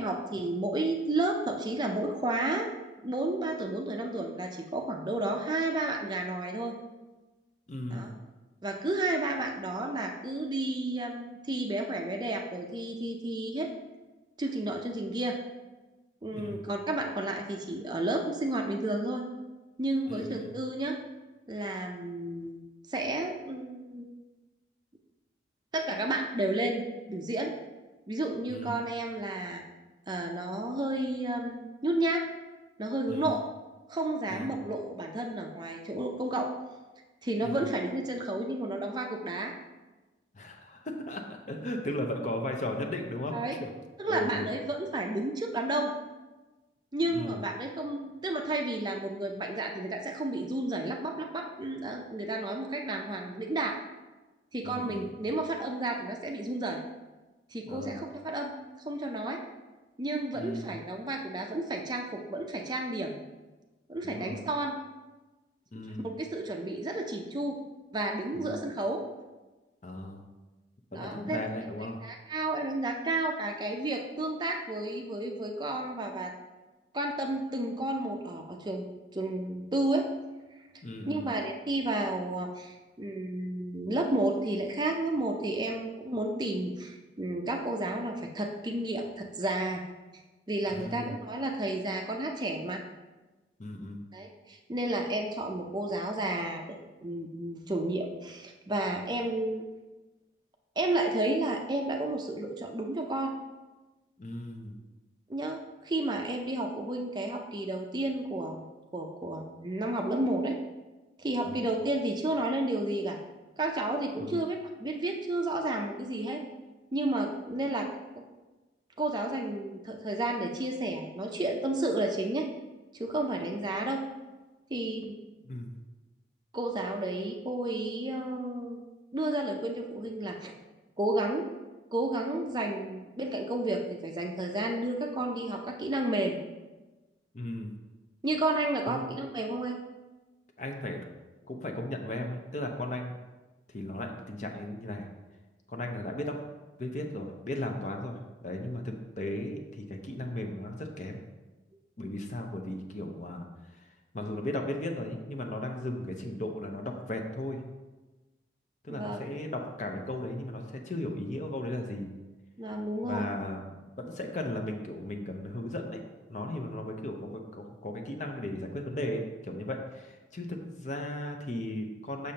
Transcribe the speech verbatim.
học thì mỗi lớp, thậm chí là mỗi khóa bốn ba tuổi, bốn tuổi, năm tuổi là chỉ có khoảng đâu đó hai ba bạn gà nòi thôi. Ừ. Đó. Và cứ hai ba bạn đó là cứ đi um, thi bé khỏe bé đẹp, rồi thi thi thi hết chương trình nọ chương trình kia. Ừ. Ừm, còn các bạn còn lại thì chỉ ở lớp sinh hoạt bình thường thôi. Nhưng với trường Ừ. tư nhá, là ừm, sẽ ừm, tất cả các bạn đều lên biểu diễn. Ví dụ như Ừ. con em là ờ, nó hơi um, nhút nhát, nó hơi hướng Ừ. nội, không dám Ừ. bộc lộ bản thân ở ngoài chỗ công cộng, thì nó vẫn Ừ. phải đứng trên sân khấu nhưng mà nó đóng vai cục đá. Tức là vẫn có vai trò nhất định đúng không, Đấy, kiểu. tức là bạn Ừ. ấy vẫn phải đứng trước đám đông, nhưng mà Ừ. bạn ấy không, tức là thay vì là một người mạnh dạn thì người ta sẽ không bị run rẩy lắp bắp lắp bắp, ừ, ờ, người ta nói một cách đàng hoàng đĩnh đạc, thì con Ừ. mình nếu mà phát âm ra thì nó sẽ bị run rẩy, thì cô sẽ Ờ. không cho phát âm, không cho nói, nhưng vẫn Ừ. phải đóng vai cục đá, vẫn phải trang phục, vẫn phải trang điểm, vẫn phải Đúng đánh rồi. son, Ừ. một cái sự chuẩn bị rất là chỉn chu, và đứng Đúng giữa rồi. sân khấu. Ờ. Rất là Đó thủ nên là thang đấy em đúng đánh không. giá cao, em đánh giá cao cái cái việc tương tác với với với con, và và quan tâm từng con một ở ở trường trường tư ấy. Nhưng Ừ. mà đến khi vào ừm, lớp một thì lại khác. Lớp một thì em cũng muốn tìm ừm, các cô giáo là phải thật kinh nghiệm, thật già, vì là người ta Ừ. cũng nói là thầy già con hát trẻ mà. Ừ. Ừ. Đấy, nên là em chọn một cô giáo già để ừm, chủ nhiệm. Và em em lại thấy là em đã có một sự lựa chọn đúng cho con Ừ. nhá. Khi mà em đi học phụ huynh cái học kỳ đầu tiên của của của năm học lớp một ấy, thì học kỳ Ừ. đầu tiên thì chưa nói lên điều gì cả, các cháu thì cũng chưa Ừ. biết đọc biết viết, chưa rõ ràng một cái gì hết. Nhưng mà nên là cô giáo dành th thời gian để chia sẻ, nói chuyện tâm sự là chính ấy, chứ không phải đánh giá đâu. Thì Ừ. cô giáo đấy, cô ấy ờ, đưa ra lời khuyên cho phụ huynh là cố gắng cố gắng dành, bên cạnh công việc thì phải dành thời gian đưa các con đi học các kỹ năng mềm. Ừ. Như con anh là có học Đúng. kỹ năng mềm không anh? Anh phải cũng phải công nhận với em ấy, tức là con anh thì nó lại tình trạng như như này. Con anh là đã biết đọc biết viết rồi, biết làm toán rồi đấy, nhưng mà thực tế thì cái kỹ năng mềm của nó rất kém. Bởi vì sao? Bởi vì kiểu à, mặc dù nó biết đọc biết viết rồi ấy, nhưng mà nó đang dừng cái trình độ là nó đọc vẹt thôi. Tức là nó Vâng, sẽ đọc cả cái câu đấy nhưng mà nó sẽ chưa hiểu ý nghĩa của câu đấy là gì. vâng, đúng rồi. Và vẫn sẽ cần là mình kiểu mình cần hướng dẫn đấy nó thì nó mới kiểu có có có, có cái kỹ năng để giải quyết vấn đề ấy, kiểu như vậy. Chứ thực ra thì con anh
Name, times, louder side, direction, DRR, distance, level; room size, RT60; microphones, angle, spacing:
voice 1, 0.0-2.7 3.0-6.8 7.9-8.1 8.6-13.7 14.4-15.4 16.2-19.3 19.8-21.0 21.5-22.6 22.9-24.1 25.7-26.8 27.1-27.5 28.1-29.6 30.1-32.2 32.8-33.4 33.9-36.5 37.2-39.5 43.3-43.6 44.0-45.9 46.9-53.7 54.5-56.8 57.5-58.5 58.9-59.4 60.0-63.2 63.9-64.8 66.2-67.6 67.9-69.0 70.9-71.5 72.0-76.3 76.9-78.9 79.1-80.1 81.1-89.8 90.5-92.8 94.1-96.6 97.0-99.6 100.8-103.3 105.3-108.7 108.9-110.6 111.2-113.2 113.6-116.4 116.9-117.9 118.2-118.3 119.0-122.5 122.9-124.0 124.7-125.2 126.5-128.8 129.1-130.5 131.0-131.5 131.9-136.4 138.2-139.8 158.9-159.2 162.6-163.3, right 2 dB, 25° right, 2 dB, 0.5 m, -32 dB
voice 2, 7.7-8.1 16.3-16.7 20.1-20.6 28.5-28.8 33.1-33.3 34.3-34.6 37.4-37.6 40.3-43.7 44.1-44.5 47.1-47.4 54.6-55.3 57.6-58.0 60.3-60.7 64.0-64.4 65.7-66.1 68.3-68.6 69.8-70.2 70.9-72.0 80.8-81.3 90.7-91.2 93.6-94.0 104.2-104.8 111.4-111.7 114.1-114.4 125.4-125.7 137.3-137.7 138.9-139.1 140.6-141.1 141.5-143.2 143.7-145.1 145.7-146.4 146.8-151.2 152.0-153.8 154.1-157.6 158.8-162.1 163.0-166.0 166.3-172.3, left 1 dB, 40° left, 3 dB, 0.6 m, -36 dB
6.8 x 6.3 x 2.8 m, 1.2 s
head